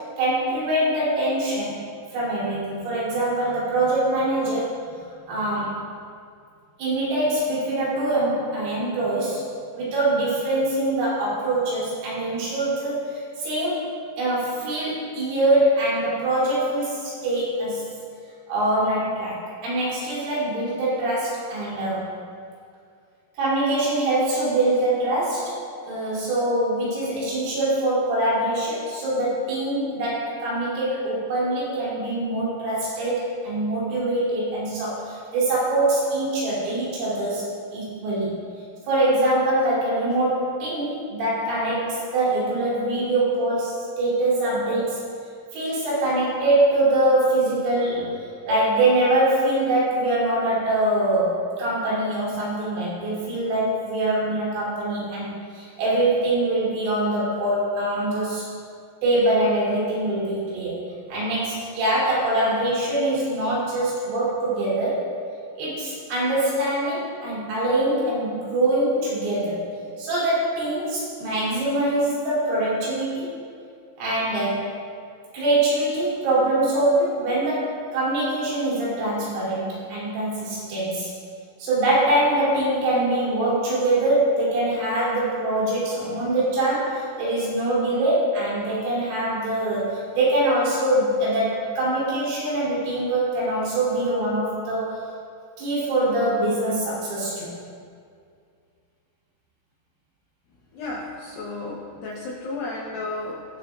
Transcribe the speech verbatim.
can prevent the tension from everything. For example, the project manager um, imitates between the two em- uh, employees without differencing the approaches and ensures the same uh, feel eared and the project will stay as on a track. And next is like build the trust and uh, communication helps to build the trust, uh, so which is essential for collaboration. So the team that communicate openly can be more trusted and motivated, and so they supports each other, each others equally. For example, like a remote team that connects the regular video calls, status updates, feels uh, connected to the physical, like they never feel that we are not at a company or something, like they feel that we are in a company and everything will be on the pod, uh, on the s- table and everything will be clear. And next, yeah, the collaboration is not just work together, it's understanding and allying and growing together, so that teams maximize the productivity and uh, creativity, problem solving when the communication is a transparent and consistent. So that time the team can be work together, they can have the projects on the time, there is no delay, and they can have the, they can also, that communication and the teamwork can also be one of the key for the business success too. Yeah, so that's a true and uh,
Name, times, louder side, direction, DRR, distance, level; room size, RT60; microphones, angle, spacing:
voice 1, 0.2-1.8 2.1-4.8 5.3-5.8 6.8-17.9 18.5-22.1 23.4-25.6 25.8-37.5 37.7-38.4 38.9-45.0 45.5-58.5 59.0-60.8 61.1-65.1 65.6-69.6 70.0-73.4 74.0-74.8 75.3-81.1 81.6-95.0 95.6-97.5, right 1 dB, 85° right, -8 dB, 5.6 m, -23 dB
voice 2, 100.7-103.4, left 2 dB, 75° left, -4 dB, 2.2 m, -33 dB
21.0 x 8.0 x 2.4 m, 2.3 s
omnidirectional pair, 5.5 m